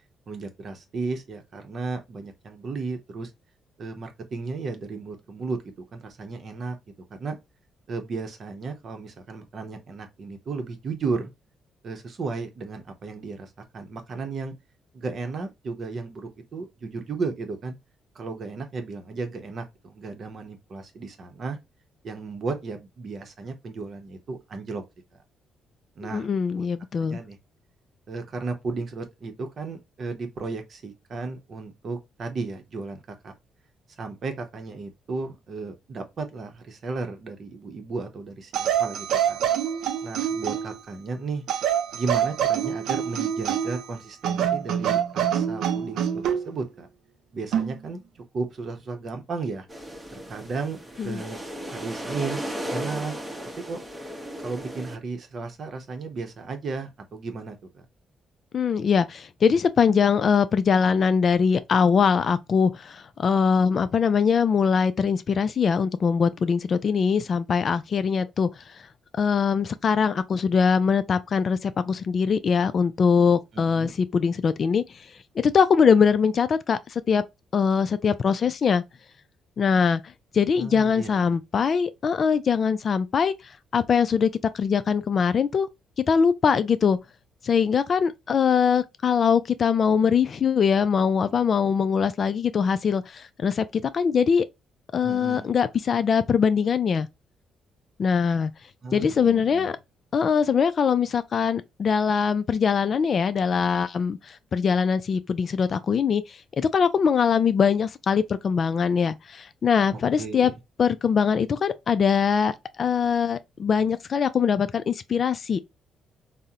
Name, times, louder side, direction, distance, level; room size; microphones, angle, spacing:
voice 1, 0.3-3.3 3.8-5.6 5.9-6.8 7.1-7.4 7.9-11.3 11.8-14.5 14.9-17.8 18.1-21.6 22.0-24.8 26.0-26.7 27.0-27.4 28.1-33.3 34.0-39.4 40.0-41.4 41.9-46.9 47.3-49.7 50.1-52.4 52.7-53.2 53.6-53.8 54.4-57.8 73.5-73.9 80.6-81.4 95.0-95.5 98.8-99.7 109.9-110.6, right 4 dB, 50° right, 0.7 m, -34 dB
voice 2, 26.1-27.2 51.0-51.2 58.5-68.8 69.2-75.1 75.4-77.2 77.5-78.8 79.6-80.0 80.3-84.3 84.5-85.7 86.1-87.0 87.4-94.5 94.9-97.1 98.0-98.5 98.9-99.8 100.1-110.5 110.8-115.6, left 6 dB, 50° left, 0.3 m, -22 dB
sound 1, 38.5-40.8 41.5-43.8 44.2-46.4 47.5-47.8, right 9 dB, 80° right, 0.4 m, -25 dB
sound 2, 49.7-55.0, equal, 15° right, 0.8 m, -36 dB
3.6 x 2.0 x 2.7 m
cardioid pair, 90°, 0 cm